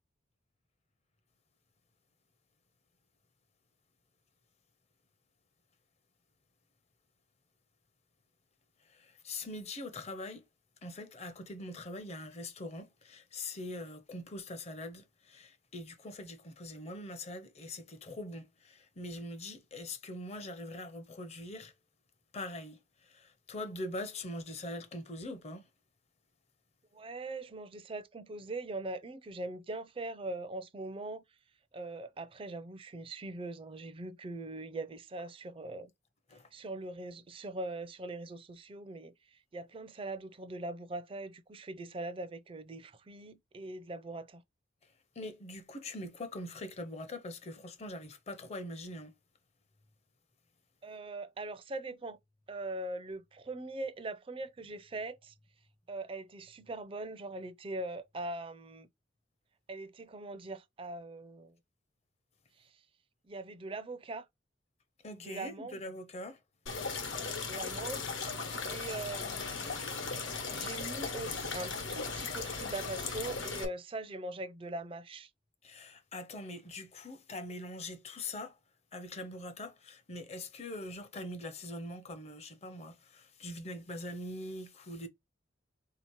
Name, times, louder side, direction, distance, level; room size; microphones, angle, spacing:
voice 1, 8.8-10.4 10.8-21.7 22.3-25.7 36.3-36.5 44.8-49.1 65.0-66.4 75.6-78.6 78.9-85.1, left 1 dB, 35° left, 0.6 m, -43 dB
voice 2, 26.9-31.2 31.7-35.9 36.5-44.4 50.8-52.2 52.5-55.3 55.9-58.9 59.7-61.6 62.6-62.7 63.2-64.3 65.1-65.8 67.4-68.1 68.7-69.8 70.5-75.3, right 2 dB, 30° right, 0.4 m, -41 dB
sound 1, 66.7-73.7, left 4 dB, 85° left, 1.1 m, -37 dB
4.0 x 2.8 x 3.0 m
head